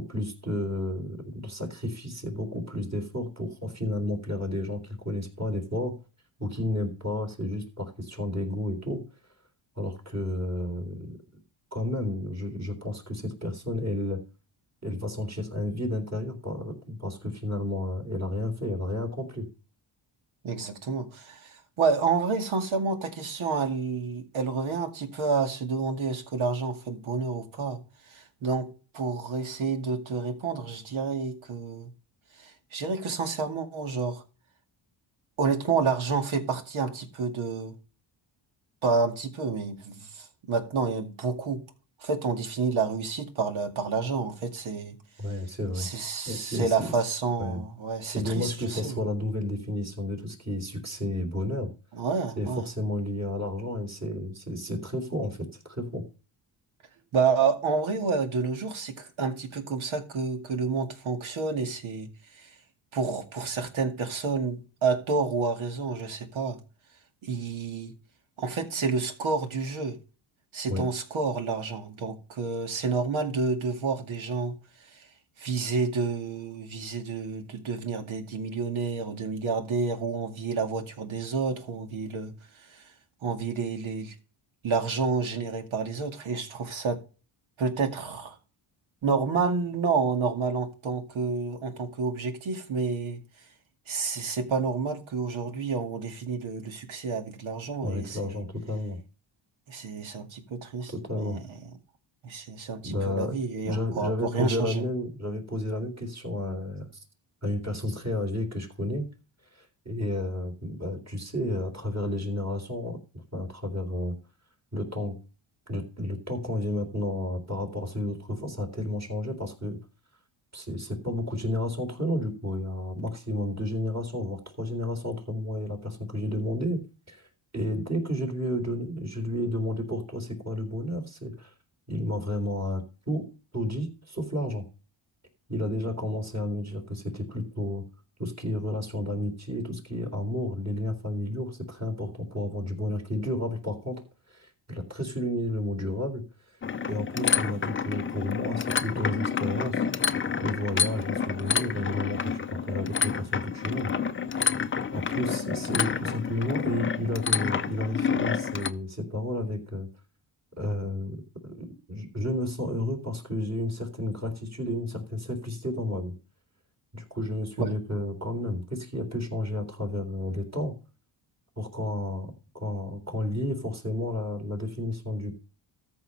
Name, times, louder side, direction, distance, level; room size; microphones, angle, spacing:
voice 1, 0.0-6.0 6.4-9.0 9.8-11.2 11.7-14.2 14.8-19.5 45.2-45.9 46.2-46.9 47.4-47.6 48.0-51.7 52.4-56.0 70.7-70.8 97.8-99.0 100.9-101.4 102.8-103.4 103.6-106.9 107.4-109.1 109.5-113.0 113.3-114.2 114.7-115.2 115.7-119.8 120.5-126.8 127.1-127.3 127.5-131.5 131.9-133.3 133.5-134.6 135.5-137.8 138.2-144.0 144.3-146.3 146.9-149.9 150.4-153.9 154.9-159.9 160.6-166.1 166.9-170.7 171.6-175.3, left 1 dB, 35° right, 3.8 m, -31 dB
voice 2, 20.4-27.8 28.1-31.9 32.4-34.2 35.4-37.7 38.8-41.6 42.0-45.0 45.8-49.0 51.9-52.7 57.1-62.1 62.3-62.5 62.9-66.6 67.2-67.9 68.4-70.0 70.5-74.5 74.9-75.0 75.4-82.3 82.7-82.8 83.2-84.1 84.6-87.0 87.6-88.4 89.0-93.2 93.9-98.4 99.7-101.6 102.2-104.8 167.6-167.7, right 4 dB, 70° right, 2.3 m, -29 dB
sound 1, 146.6-158.7, left 7 dB, 25° left, 0.6 m, -29 dB
13.5 x 5.7 x 5.5 m
cardioid pair, 115°, 49 cm